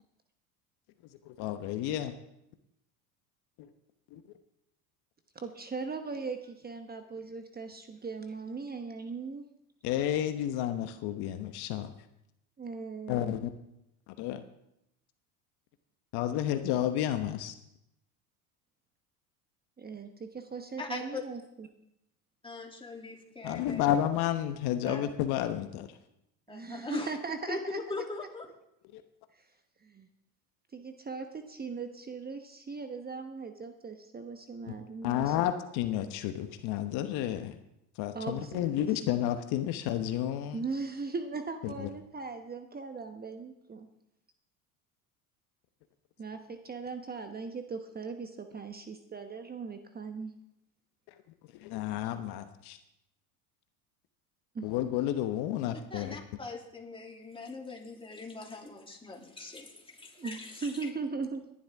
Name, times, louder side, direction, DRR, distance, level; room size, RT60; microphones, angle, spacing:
voice 1, 1.3-2.1 3.6-3.7 4.1-4.2 9.8-11.9 13.1-13.5 14.2-14.4 16.1-17.5 23.4-25.9 28.9-29.0 35.0-37.6 38.0-40.6 41.6-41.9 51.6-52.5 54.6-56.2, left 11 dB, 60° left, 9 dB, 1.1 m, -31 dB
voice 2, 5.3-9.5 12.6-13.3 19.8-21.7 26.5-27.8 29.3-29.5 29.8-30.1 30.7-35.5 38.1-38.9 40.5-43.9 46.2-50.3 54.5-54.7 60.2-61.4, right 4 dB, 20° right, 7 dB, 1.1 m, -39 dB
voice 3, 20.8-21.2 22.4-23.9 24.8-25.1 26.5-27.1 27.5-28.5 55.9-60.7, left 3 dB, 10° left, 0 dB, 2.8 m, -40 dB
19.0 x 11.5 x 3.6 m, 0.83 s
hypercardioid pair, 85°, 45 cm